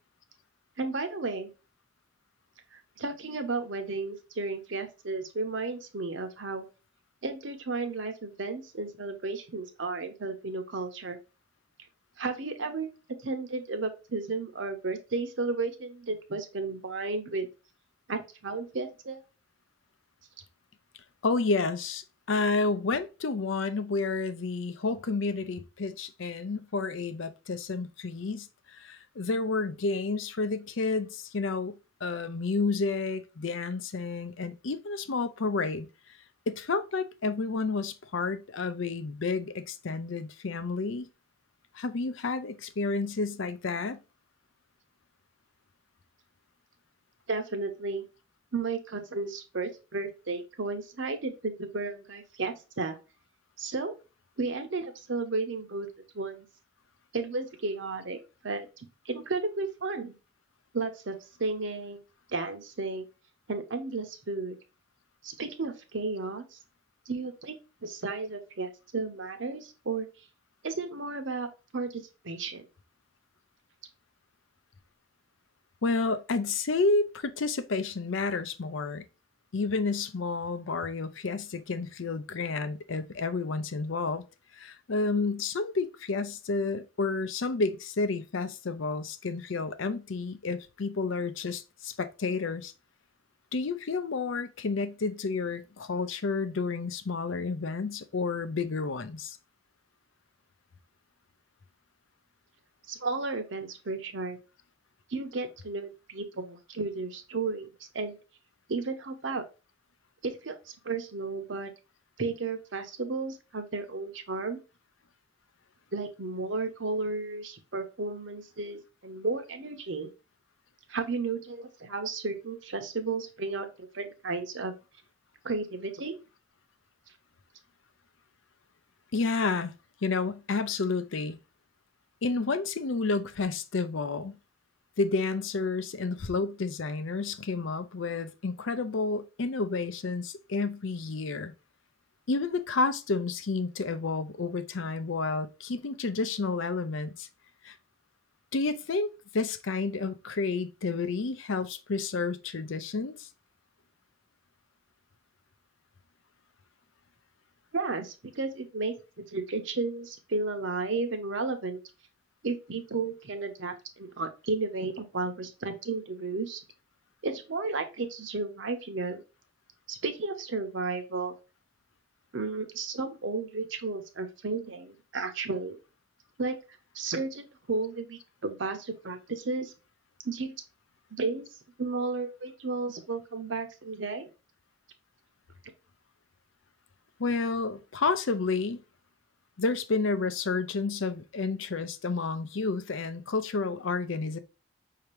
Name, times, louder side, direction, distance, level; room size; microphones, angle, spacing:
voice 1, 0.8-1.5 2.7-6.7 7.2-11.2 12.2-12.9 13.2-17.5 18.1-19.2 47.3-48.0 48.5-53.0 53.6-54.0 54.4-55.9 56.1-56.5 57.1-58.2 58.4-60.2 60.7-62.0 62.3-63.1 63.5-64.6 65.2-66.6 67.1-70.1 70.6-71.5 71.7-72.6 102.9-104.4 105.1-108.2 108.7-109.4 110.2-111.7 112.2-114.6 115.9-120.1 120.9-124.7 125.4-126.2 157.7-161.8 162.4-166.6 167.2-169.2 169.9-171.3 172.3-175.8 176.4-176.6 176.9-179.7 180.2-180.5 181.1-184.3, right 3 dB, 70° right, 0.9 m, -33 dB
voice 2, 21.2-35.9 36.5-41.1 41.7-44.0 75.8-79.0 79.5-84.2 84.5-92.7 93.5-99.4 129.1-129.7 130.0-131.4 132.2-134.4 135.0-141.5 142.3-147.3 147.6-147.8 148.5-149.1 149.3-153.3 187.2-188.8 189.6-194.4, left 3 dB, 75° left, 0.6 m, -30 dB
5.8 x 2.9 x 3.2 m
head